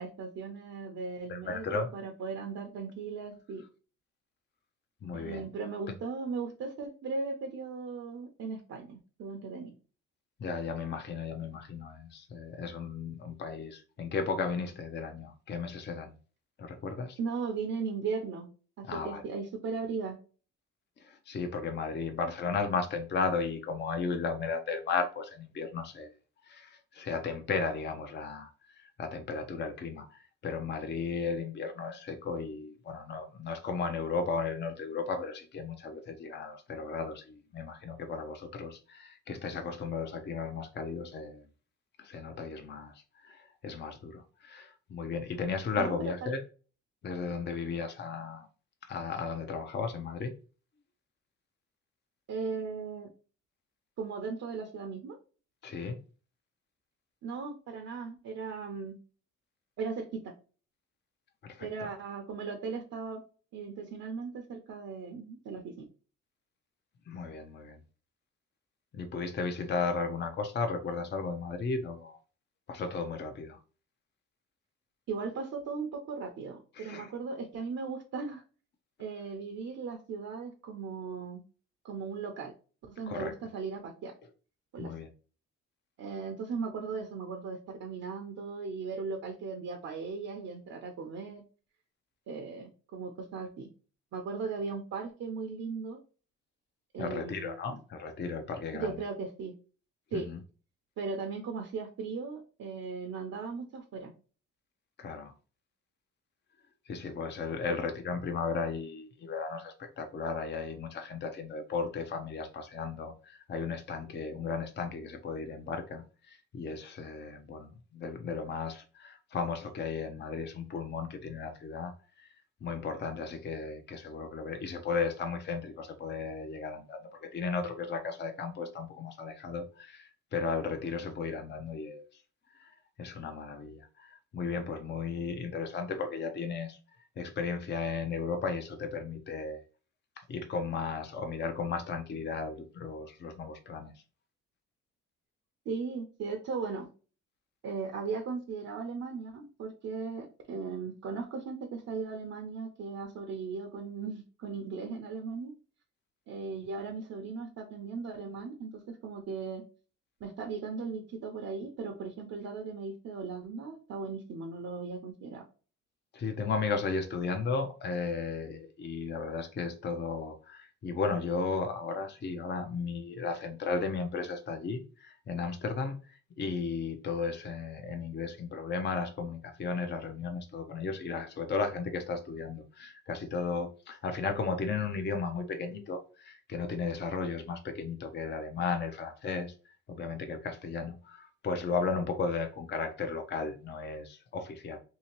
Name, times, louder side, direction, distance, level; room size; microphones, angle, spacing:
voice 1, 0.0-3.6 5.1-9.7 17.2-18.5 18.8-20.2 45.8-46.3 52.3-53.1 54.0-55.2 57.2-59.0 59.8-60.3 61.6-63.2 63.5-65.9 75.1-78.4 79.0-81.4 81.8-82.5 82.9-84.1 84.7-84.9 86.0-91.4 92.3-93.7 94.1-96.0 96.9-97.8 98.7-99.5 100.1-100.3 101.0-104.1 107.7-107.8 145.7-146.9 147.6-155.5 156.3-159.6 160.2-165.4, right 4 dB, 60° right, 0.7 m, -37 dB
voice 2, 1.3-1.9 5.0-5.5 5.9-6.0 10.4-16.1 16.6-17.2 18.8-19.2 21.0-26.1 26.4-41.4 42.0-46.4 47.0-48.5 48.8-50.4 55.6-56.0 61.4-61.7 67.1-67.8 68.9-72.2 72.7-73.6 76.8-77.1 83.1-83.3 84.8-85.1 97.0-99.0 100.1-100.4 105.0-105.3 106.9-122.3 122.6-132.2 132.5-136.8 137.2-139.6 140.2-143.9 166.1-194.8, left 4 dB, 35° left, 0.5 m, -35 dB
2.8 x 2.8 x 2.9 m
cardioid pair, 90°, 30 cm